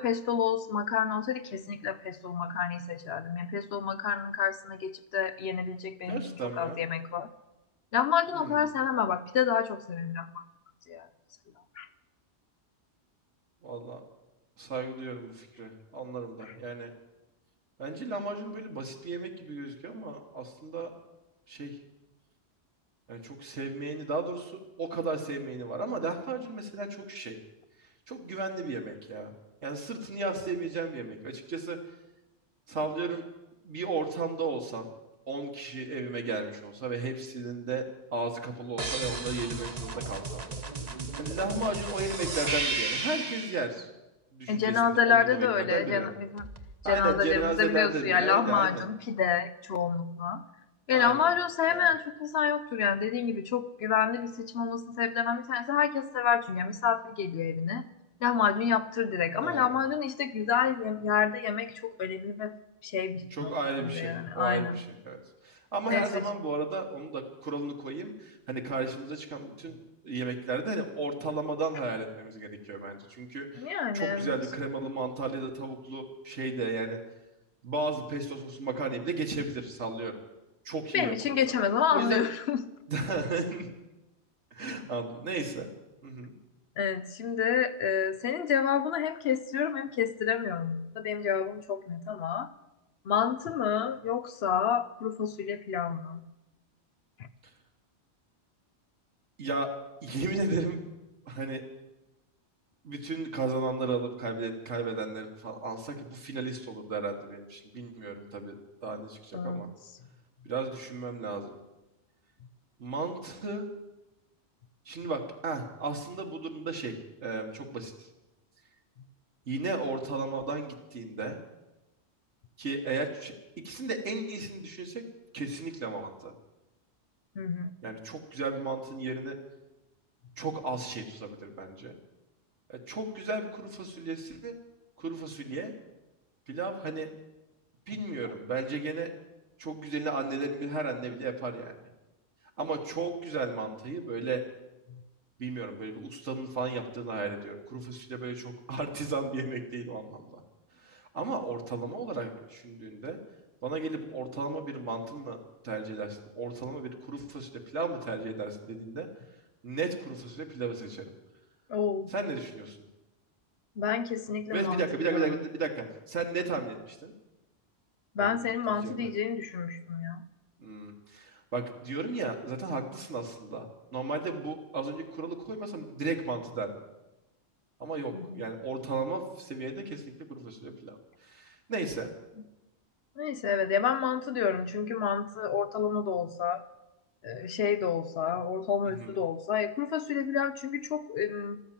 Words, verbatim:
Pestolu olsun, makarna olsaydı kesinlikle pestolu makarnayı seçerdim. Yani pestolu makarnanın karşısına geçip de yenebilecek benim için çok az yemek var. Lahmacun o kadar sevmem ben bak. Pide daha çok severim lahmacun ziyade mesela. Valla saygı duyuyorum bu fikre. Anlarım da. Yani bence lahmacun böyle basit bir yemek gibi gözüküyor ama aslında şey yani çok sevmeyeni, daha doğrusu o kadar sevmeyeni var ama lahmacun mesela çok şey. Çok güvenli bir yemek ya. Yani sırtını yaslayabileceğim bir yemek. Açıkçası sallıyorum bir ortamda olsam, on kişi evime gelmiş olsa ve hepsinin de ağzı kapalı olsa ve onları yedirmek zorunda kalsam. Yani lahmacun o yemeklerden biri yani. Herkes yer. E, cenazelerde de öyle. Cena bizim cenazelerimizde biliyorsun yani lahmacun, yani. Pide çoğunlukla. Yani lahmacun sevmeyen çok insan yoktur yani. Dediğim gibi çok güvenli bir seçim olmasının sebeplerinden bir tanesi herkes sever çünkü. Yani misafir geliyor evine. Lahmacun yaptır direkt ama evet. Lahmacun işte güzel yerde yemek çok önemli ve şey bir şey. Çok ayrı bir şey. Yani. Ayrı bir şey evet. Ama evet, her zaman bu arada onu da kuralını koyayım. Hani karşımıza çıkan bütün yemeklerde hani ortalamadan hayal etmemiz gerekiyor bence. Çünkü yani, çok güzel bir kremalı mantarlı ya da tavuklu şey de yani bazı pesto soslu makarnayı bile geçebilir sallıyorum. Çok iyi. Benim için geçemez ama anlıyorum. Neyse. Evet, şimdi e, senin cevabını hem kestiriyorum hem kestiremiyorum. Benim cevabım çok net ama mantı mı yoksa kuru fasulye pilav mı? Ya yemin ederim hani bütün kazananları alıp kaybeden, kaybedenleri falan alsak bu finalist olurdu herhalde benim için. Bilmiyorum tabii daha ne çıkacak evet. Ama biraz düşünmem lazım. Mantı... Şimdi bak, heh, aslında bu durumda şey, e, çok basit. Yine ortalamadan gittiğinde ki eğer ikisini de en iyisini düşünsek kesinlikle mantı. Hı hı. Yani çok güzel bir mantının yerine çok az şey tutabilir bence. Yani çok güzel bir kuru fasulyesi de kuru fasulye, pilav hani bilmiyorum. Bence gene çok güzelini anneler her anne bile yapar yani. Ama çok güzel mantıyı böyle bilmiyorum böyle bir ustanın falan yaptığını hayal ediyorum. Kuru fasulye böyle çok artizan bir yemek değil o anlamda. Ama ortalama olarak düşündüğünde bana gelip ortalama bir mantı mı tercih edersin, ortalama bir kuru fasulye pilav mı tercih edersin dediğinde net kuru fasulye pilavı seçerim. Oo. Sen ne düşünüyorsun? Ben kesinlikle evet, mantı. Bir dakika, bir dakika, bir dakika, bir dakika. Sen ne tahmin etmiştin? Ben senin mantı diyeceğini düşünmüştüm ya. Hmm. Bak diyorum ya zaten haklısın aslında. Normalde bu az önceki kuralı koymasam direkt mantı derdim. Ama yok yani ortalama seviyede kesinlikle kuru fasulye pilav. Neyse. Neyse evet ya ben mantı diyorum çünkü mantı ortalama da olsa şey de olsa ortalama üstü de olsa. E, kuru fasulye pilav çünkü çok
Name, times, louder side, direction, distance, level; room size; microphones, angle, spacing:
voice 1, 0.0-7.3 7.9-10.4 10.9-11.1 11.8-11.9 16.5-16.6 44.5-46.4 46.8-50.4 50.9-57.9 58.2-62.5 62.8-63.5 63.8-64.8 65.9-66.3 73.6-74.3 80.9-82.6 86.8-92.5 93.1-96.2 97.2-97.3 109.3-109.6 127.4-127.8 144.9-145.0 161.7-162.1 163.8-165.4 168.1-170.2 178.1-178.4 183.2-186.6 187.2-191.6, left 8 dB, 65° left, 0.9 m, -29 dB
voice 2, 6.1-6.8 8.3-8.7 13.6-14.0 14.6-16.9 17.8-20.9 21.5-21.8 23.1-27.4 27.8-29.3 29.6-31.8 32.7-33.2 33.6-34.9 35.3-37.8 38.1-40.4 41.2-43.9 44.3-46.1 46.8-48.8 50.9-51.3 51.7-51.8 59.4-59.7 63.3-69.8 70.0-77.0 77.6-80.2 80.6-81.1 81.9-82.3 82.9-83.7 84.5-85.7 86.0-86.3 97.4-97.5 99.4-99.7 100.0-100.8 101.3-101.6 102.8-108.6 108.8-109.7 110.4-111.6 112.8-113.7 114.8-118.1 119.5-121.4 122.6-123.3 123.6-125.0 125.3-126.3 127.8-129.3 130.4-132.0 132.7-134.5 135.0-135.7 136.5-137.1 137.9-139.1 139.6-141.7 142.6-144.4 145.4-150.4 150.8-153.2 153.6-155.4 155.6-159.1 159.6-161.1 162.1-162.8 164.5-167.1 168.2-168.4 168.7-169.1 170.6-176.7 177.8-182.1 189.0-189.2, right 3 dB, 85° right, 1.7 m, -34 dB
sound 1, 38.8-43.6 46.4-47.5, right 3 dB, 35° right, 1.2 m, -34 dB
14.0 x 13.5 x 7.3 m
omnidirectional pair, 1.2 m